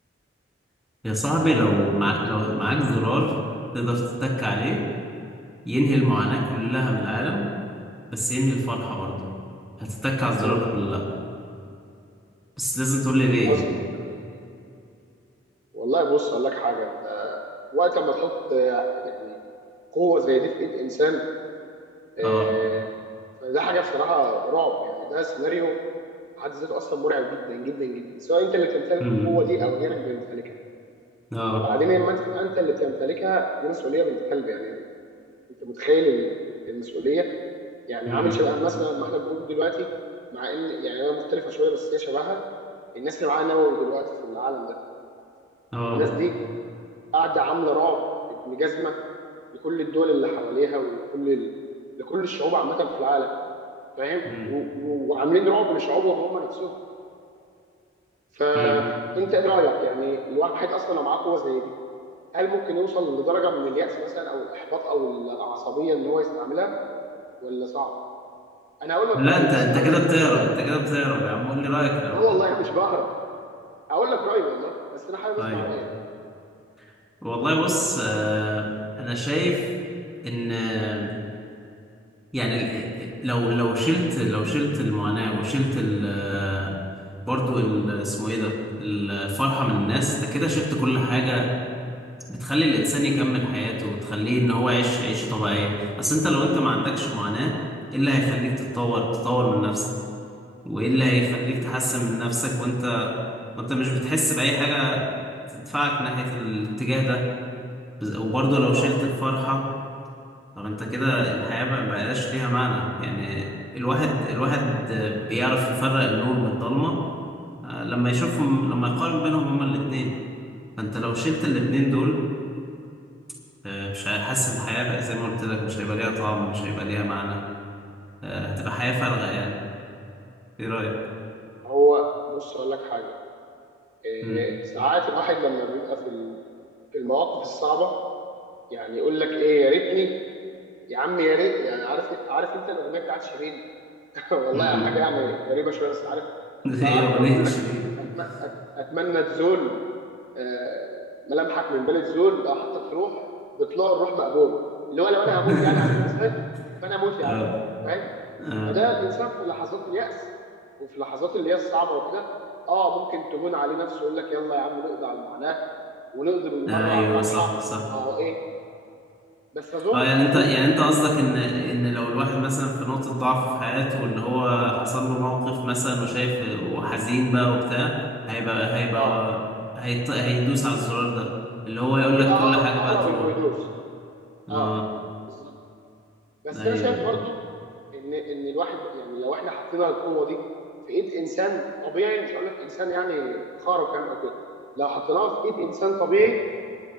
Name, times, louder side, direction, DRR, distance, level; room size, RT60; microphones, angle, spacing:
voice 1, 1.0-3.3 3.7-4.8 5.6-7.4 8.1-9.3 9.8-11.0 12.6-13.6 22.2-22.5 29.0-29.3 31.3-31.6 38.1-38.3 45.7-46.0 54.2-54.5 58.5-58.7 69.1-72.3 75.4-75.6 77.2-78.6 79.0-79.6 80.2-81.1 82.3-86.8 87.3-88.5 88.8-91.5 92.3-95.7 96.0-97.5 97.9-99.8 100.6-103.1 103.6-105.0 105.5-107.3 108.0-109.6 110.6-113.5 113.7-117.0 117.6-120.1 120.8-122.2 123.6-127.4 128.2-129.6 130.6-130.9 134.2-134.4 144.5-144.9 146.6-147.8 155.4-156.0 157.2-157.5 158.4-158.8 166.7-167.4 167.7-167.8 169.9-177.9 178.3-179.4 179.7-181.3 181.7-183.2 184.5-184.8 186.5-187.1, equal, ahead, -4 dB, 3.2 m, -24 dB
voice 2, 13.3-14.3 15.7-17.4 17.7-19.4 19.9-21.2 22.2-22.9 23.4-25.7 26.4-30.4 31.6-34.9 35.6-36.3 36.7-37.3 37.9-39.9 40.3-42.4 42.9-44.7 45.8-46.3 47.1-48.0 48.4-48.9 49.6-51.5 52.1-53.3 54.0-56.8 58.4-61.7 62.3-66.7 67.4-67.9 68.8-69.5 69.7-70.5 72.1-73.1 73.9-74.7 75.1-75.8 108.7-108.9 131.6-133.1 134.0-136.4 136.9-137.9 138.7-140.1 140.9-143.6 144.1-146.2 146.8-147.5 148.1-148.5 148.8-149.8 150.4-153.2 153.6-154.6 154.9-156.3 156.8-157.4 157.8-158.0 158.7-160.1 160.9-162.3 162.7-165.6 166.1-167.5 167.8-168.4 169.5-170.7 178.9-179.2 182.1-183.5 184.5-184.7 185.3-185.5 186.4-187.4 187.9-190.4 190.9-194.3 194.8-196.3, right 2 dB, 40° right, 1 dB, 0.8 m, -24 dB
23.5 x 20.0 x 2.3 m, 2.5 s
head